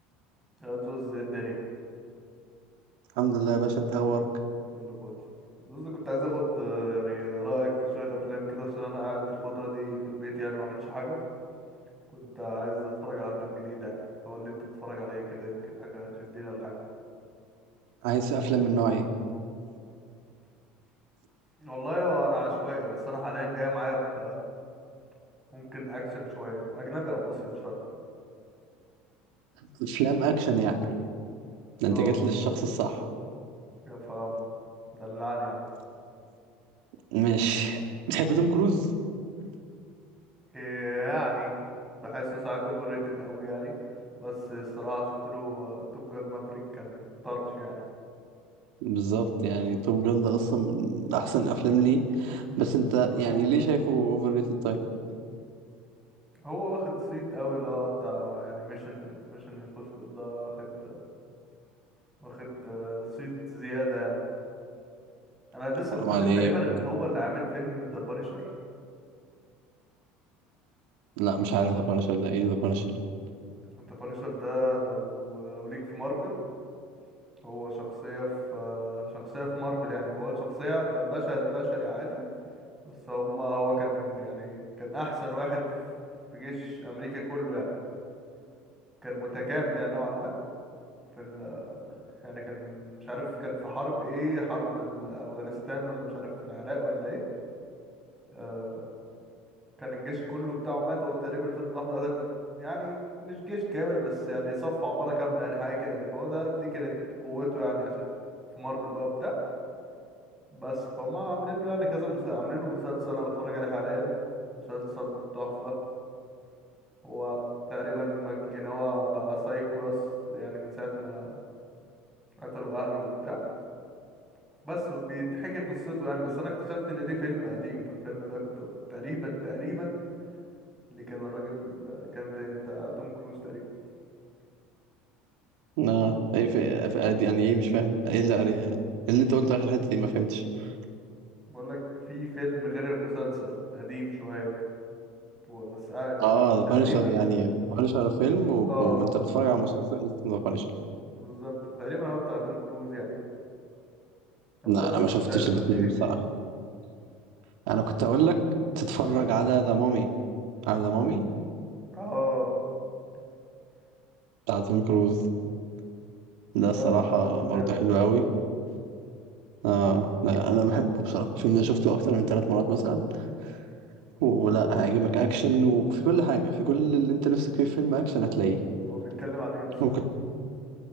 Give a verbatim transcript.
شاطر، ازاي الدنيا؟ الحمد لله يا باشا، انت اخبارك؟ كله فل. بص، كنت عايز اخد آه، يعني رايك في شويه افلام كده، عشان انا قاعد الفتره دي في البيت يعني ما بعملش حاجه. كنت عايز اتفرج على افلام جديده، يعني قول لي انت بتتفرج على ايه كده، يمكن حاجه تشدني ولا حاجه. عايز افلام من نوع ايه؟ والله هو انا عشوائي، بس انا حاليا جاي معايا في ممكن اكشن شويه، اجنبي او مصري مش فارقه. افلام اكشن يعني؟ ده انت اه، جيت للشخص الصح. يا فاهم، دلعني يا عم. ماشي. بتحب توم كروز؟ إيه يعني، بحسه ساعات اوفر ريتد قوي يعني. بس الصراحه شفت له توب جان مافريك، كان طرش يعني. بالظبط، يعني توم جان ده اصلا من احسن افلام ليه. بس انت يعني ليه شايفه اوفر ريتد طيب؟ هو واخد صيت قوي اللي هو بتاع يعني ميشن ميشن امبوسيبل ده، واخد واخد آه، صيت زيادة يعني. انا لسه حرام مقتنع تقريبا ان عليك. هو اللي عامل فيلم ذا بانشر. لا مش عارف ذا بانشر ده ايه ذا بانشر. ذا بانشر ده لو لو ليك في مارفل، هو شخصية في آه، شخصية في مارفل يعني، هو شخصية بشري بشري عادي. بس هم هو كان يعني كان احسن واحد في جيش امريكا كله يعني. كان متكامل يعني نوعا ما في ال يعني كان مش عارف كان في حرب ايه، حرب ال- افغانستان ولا مش عارف العراق ولا ايه. آه كان الجيش كله بتاعه مات، هو تقريبا فضل لحظة واحدة من يعني مش جيش كامل، بس يعني صف عمالة كاملة يعني حاجة كده. فهو ده دي كانت قوته يعني، عشان في مارفل بقى وبتاع. بس فهم عاملين له يعني كذا مسلسل، عاملين له مسلسل انا بتفرج عليه حاليا. مسلسل تحفة. هو تقريبا يمكن هو بقى سايكو بس يعني من ساعة ما قتلوا أهله وبتاع. بس بيتحكي قصته يعني. بس انا اكتشفت ان ليه فيلم قديم، فالفيلم ده كنت تقريبا تقريبا اللي كان الراجل كان تاني بتاع توم كروز تقريبا. لا ايه في في- يعني ايه؟ مش فاهم ايه اللي قري- اللي انت قلته اخر حته دي، ما فهمتش. بقول لك في فيلم غير المسلسل قديم شويه، و- بس آه اه ذا بانشر، تقريبا. يعني بانشر فيلم و... اه وانت بتتفرج على مسلسل اسمه ذا بانشر. بالظبط، تقريبا هو بتاع توم كروز يعني. لا انا ما مسلسل شفتش تقريبا الاثنين انجليزي. بصراحه. انا كنت اقول لك تتفرج على ذا مامي. على ذا مامي اه بتاع توم كروز. ده اه الصراحة برضه جامد حلو ده. قوي. اه لا انا بحبه بصراحة، الفيلم ده شفته اكتر من ثلاث مرات مثلا. ولا هيعجبك اكشن وفي كل حاجة، في كل اللي انت نفسك فيه في فيلم اكشن هتلاقيه. هو بيتكلم عن ايه اصلا؟ وكنت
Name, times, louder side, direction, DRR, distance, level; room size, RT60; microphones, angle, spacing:
voice 1, 0.6-1.6 4.7-5.2 5.7-11.2 12.1-14.0 14.3-14.6 14.8-16.7 21.6-24.4 25.5-27.7 31.9-32.2 33.9-34.5 34.9-35.6 40.5-41.5 42.0-43.7 44.2-47.8 52.5-52.7 56.4-61.0 62.2-64.2 65.5-68.4 74.0-76.3 77.4-82.2 82.8-85.6 86.3-87.7 89.0-90.3 91.2-91.9 92.2-97.2 98.3-98.9 99.8-102.2 102.6-102.9 103.2-106.9 107.2-107.9 108.6-109.3 110.5-114.1 114.6-115.7 117.0-117.4 117.7-119.9 120.3-121.3 122.4-123.4 124.6-129.9 130.9-133.6 141.5-141.8 142.1-144.5 145.5-146.2 146.7-147.2 148.7-149.1 151.1-153.1 154.7-155.0 155.3-155.9 161.9-162.5 166.7-168.0 178.9-179.7, equal, 5° right, -2 dB, 7.4 m, -33 dB
voice 2, 3.2-4.3 18.0-19.0 29.8-30.8 31.8-33.0 37.1-37.8 38.1-38.9 48.8-54.8 66.0-66.5 71.2-72.8 135.8-138.8 139.1-140.4 146.2-150.6 154.7-156.1 157.7-158.4 158.8-160.1 160.6-161.2 164.5-165.2 166.5-168.2 169.6-173.6 174.2-178.6 179.8-180.0, right 6 dB, 80° right, 4 dB, 3.2 m, -25 dB
28.0 x 25.0 x 6.1 m, 2.4 s
cardioid pair, 170°, 4 cm